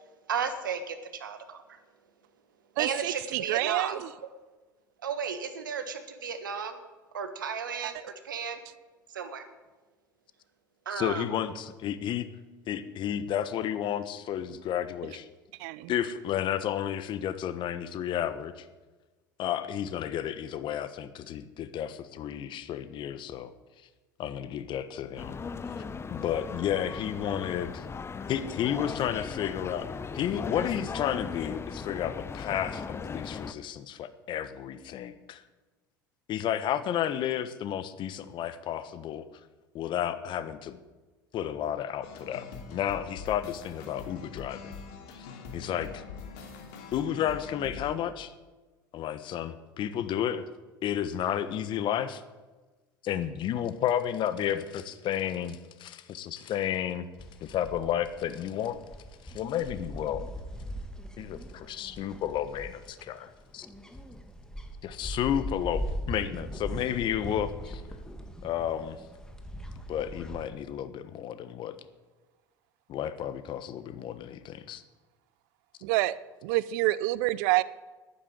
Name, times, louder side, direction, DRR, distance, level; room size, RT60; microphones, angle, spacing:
voice 1, 0.3-1.6 2.8-4.0 5.0-6.8 7.1-8.6 9.1-9.4 10.8-11.3, right 6 dB, 85° right, 9 dB, 1.6 m, -33 dB
voice 2, 2.8-4.1 7.8-7.9 15.6-15.9 75.8-76.2 76.4-77.6, right 18 dB, 65° right, 19 dB, 0.5 m, -28 dB
voice 3, 10.9-12.2 12.7-15.3 15.9-18.6 19.4-23.5 24.2-25.4 26.1-27.8 28.3-29.9 30.1-35.4 36.3-39.3 39.7-40.8 41.3-44.6 45.1-45.3 45.5-46.0 46.9-48.3 48.9-50.4 50.8-52.2 53.0-57.1 57.4-58.8 59.2-60.3 61.2-63.7 64.8-67.8 68.4-69.0 69.9-71.8 72.9-74.8, left 10 dB, 50° left, 12 dB, 1.3 m, -32 dB
sound 1, 25.2-33.5, left 5 dB, 25° left, 0.8 m, -38 dB
sound 2, 42.0-47.9, left 5 dB, 65° left, 2.8 m, -44 dB
sound 3, 57.2-70.4, equal, 5° left, 2.0 m, -40 dB
11.5 x 10.0 x 9.0 m, 1.2 s
hypercardioid pair, 75°, 11 cm